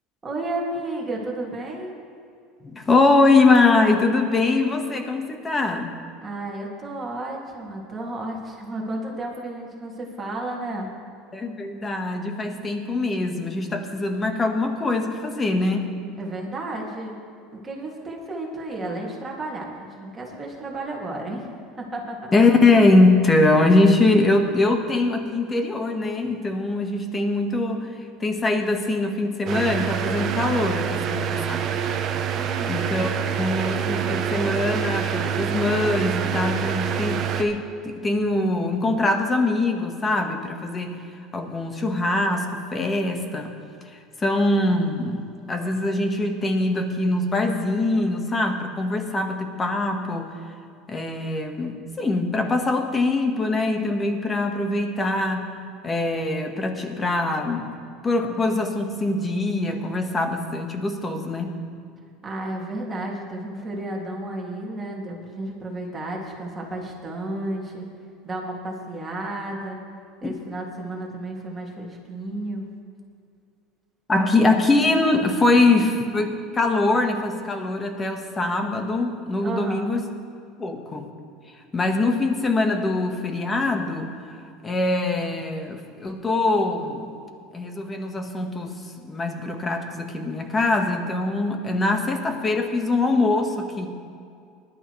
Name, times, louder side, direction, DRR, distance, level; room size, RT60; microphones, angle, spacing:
voice 1, 0.2-1.9 6.2-10.9 16.2-17.2 17.5-21.5 21.8-22.3 32.4-32.9 62.2-67.8 68.2-69.8 70.2-72.7 79.4-79.9, right 2 dB, 20° right, -2 dB, 2.7 m, -32 dB
voice 2, 2.6-5.9 11.3-15.9 22.3-27.9 28.2-31.7 32.7-41.0 41.3-43.5 43.9-50.3 50.9-55.5 55.8-57.7 58.0-61.6 70.2-70.4 74.1-80.0 80.6-81.1 81.7-84.1 84.6-87.1 87.5-88.7 89.0-93.9, left 2 dB, 20° left, 5 dB, 1.6 m, -22 dB
sound 1, 29.5-37.4, right 8 dB, 45° right, 1.0 m, -26 dB
20.0 x 12.0 x 3.4 m, 2.4 s
supercardioid pair, 115°, 0 cm